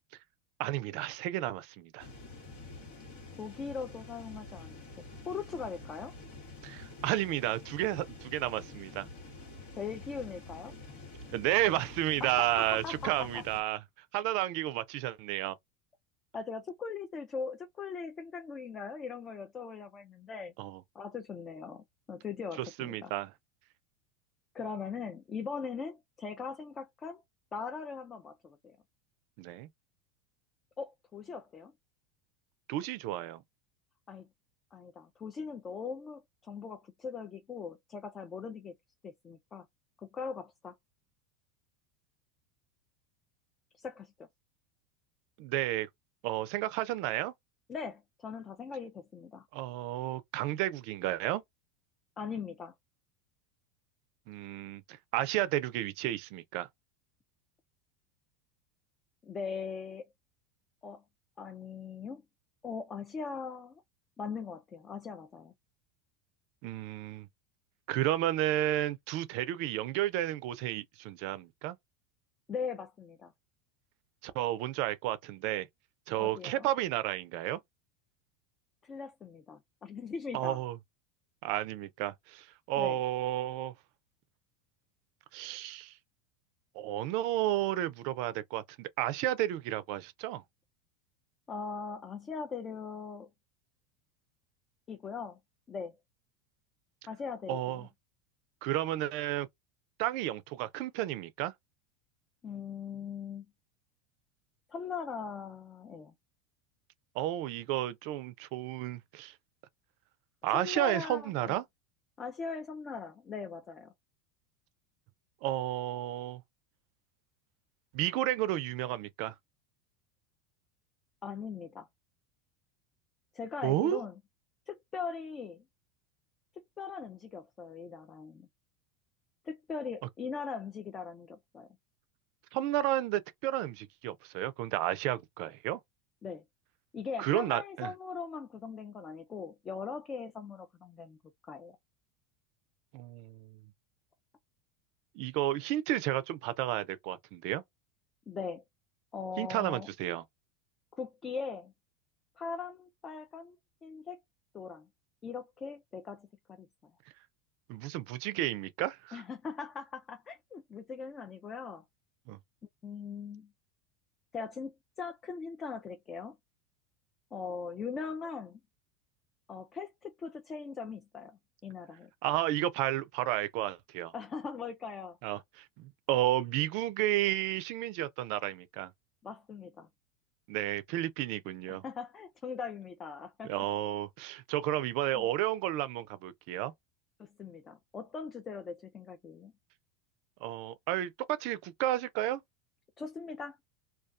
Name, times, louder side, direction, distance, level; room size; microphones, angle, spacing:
voice 1, 0.6-2.1 6.6-9.1 11.3-13.8 14.1-15.5 20.6-20.8 22.6-23.3 29.4-29.7 32.7-33.4 45.4-45.9 46.2-47.3 49.5-51.4 54.3-54.8 55.1-56.7 66.6-67.3 67.9-71.8 74.2-75.7 76.1-77.6 80.3-80.8 81.4-83.7 85.3-85.9 86.8-90.4 97.5-97.9 98.6-99.5 100.0-101.5 107.2-109.3 110.4-111.6 115.4-116.4 117.9-119.3 123.6-124.0 132.5-135.8 137.2-137.9 142.9-143.6 145.2-147.6 149.4-150.2 157.7-159.2 162.3-162.4 172.2-174.1 175.2-178.9 180.5-181.8 183.4-186.7 190.4-192.4, right 14 dB, 65° right, 0.3 m, -32 dB
sound 1, 2.0-13.6, left 3 dB, 80° left, 1.1 m, -48 dB
voice 2, 3.4-6.1 9.7-10.8 12.2-13.4 16.3-20.5 20.9-23.1 24.5-27.2 27.5-28.8 30.8-31.7 34.1-34.3 34.7-38.7 39.0-39.7 40.0-40.8 43.8-44.3 47.7-49.5 52.2-52.7 59.2-60.1 60.8-61.0 61.4-62.2 62.6-63.8 64.2-65.5 72.5-73.3 76.2-76.7 78.8-80.6 82.8-83.0 91.5-93.3 94.9-95.4 95.7-95.9 97.1-97.9 102.4-103.5 104.7-106.1 110.5-111.5 112.2-113.9 121.2-121.9 123.3-124.1 124.7-125.6 126.8-128.5 129.5-131.7 136.2-136.4 136.9-141.2 141.4-141.8 148.3-148.6 149.1-149.9 151.0-151.7 152.4-154.2 154.5-154.9 155.2-156.7 159.1-161.8 162.8-163.5 164.3-166.4 167.3-168.6 169.5-172.1 174.1-175.2 179.2-179.9 181.7-183.5 185.1-185.3 187.2-189.5 193.0-193.6, left 5 dB, 30° left, 0.4 m, -40 dB
2.3 x 2.2 x 2.4 m
hypercardioid pair, 105°, 0 cm